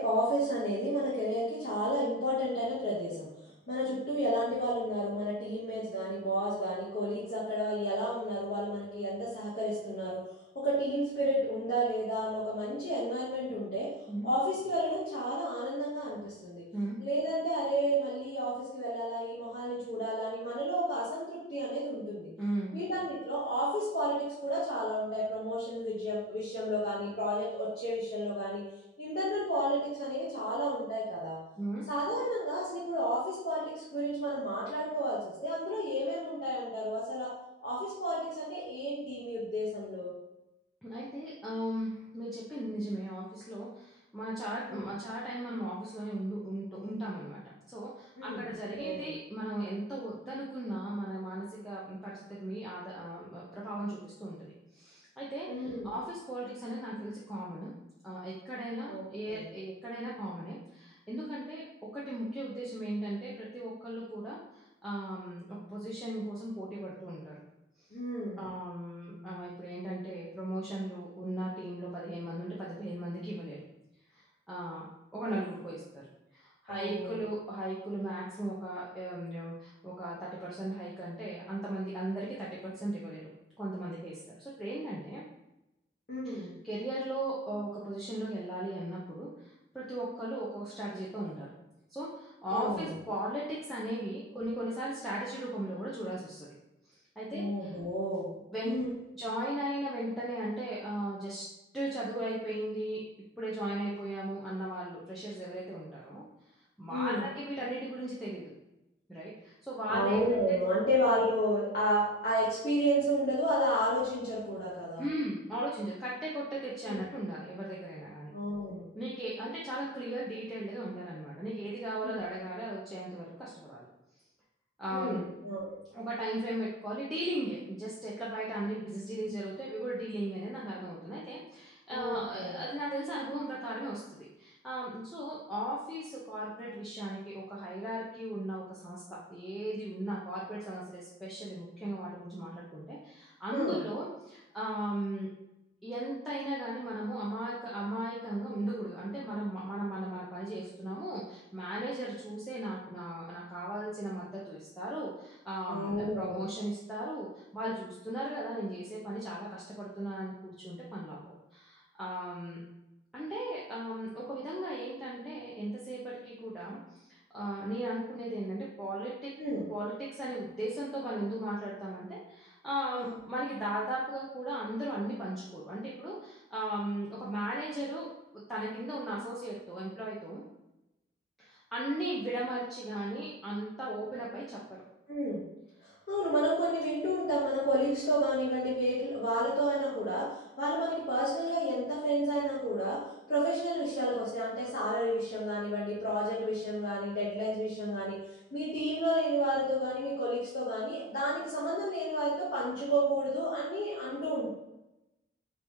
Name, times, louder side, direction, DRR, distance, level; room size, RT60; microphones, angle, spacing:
voice 1, 0.0-3.3 3.7-10.2 10.5-13.9 14.2-16.6 17.0-22.3 22.7-28.6 29.0-31.4 31.9-37.3 37.6-40.1 44.7-44.8 48.2-48.4 48.7-49.1 55.5-55.9 58.9-59.4 67.9-68.4 76.7-77.2 86.1-86.5 92.5-92.9 97.3-98.3 98.6-98.9 106.9-107.2 109.9-115.0 116.8-117.0 118.3-118.8 122.0-122.2 124.9-125.8 131.9-132.5 143.5-143.8 155.7-156.4 169.4-169.7 172.9-173.2 185.1-185.4 185.8-190.3 190.6-193.0 193.3-198.2 198.5-204.5, equal, 55° left, -9 dB, 0.9 m, -32 dB
voice 2, 22.4-22.8 31.6-31.9 40.8-47.4 47.7-57.7 58.0-61.6 61.9-67.4 68.4-73.6 74.1-76.1 76.3-83.3 83.6-85.2 86.2-91.5 91.9-96.5 97.2-97.8 98.5-98.7 99.1-101.4 101.7-103.0 103.4-106.2 106.8-108.4 109.1-110.2 115.0-118.3 118.9-123.9 124.8-125.2 125.9-139.0 139.3-145.3 145.8-162.6 163.1-169.3 169.7-178.1 178.3-180.4 181.4-184.6, right 1 dB, ahead, -9 dB, 0.5 m, -37 dB
3.4 x 3.0 x 2.6 m, 0.90 s
head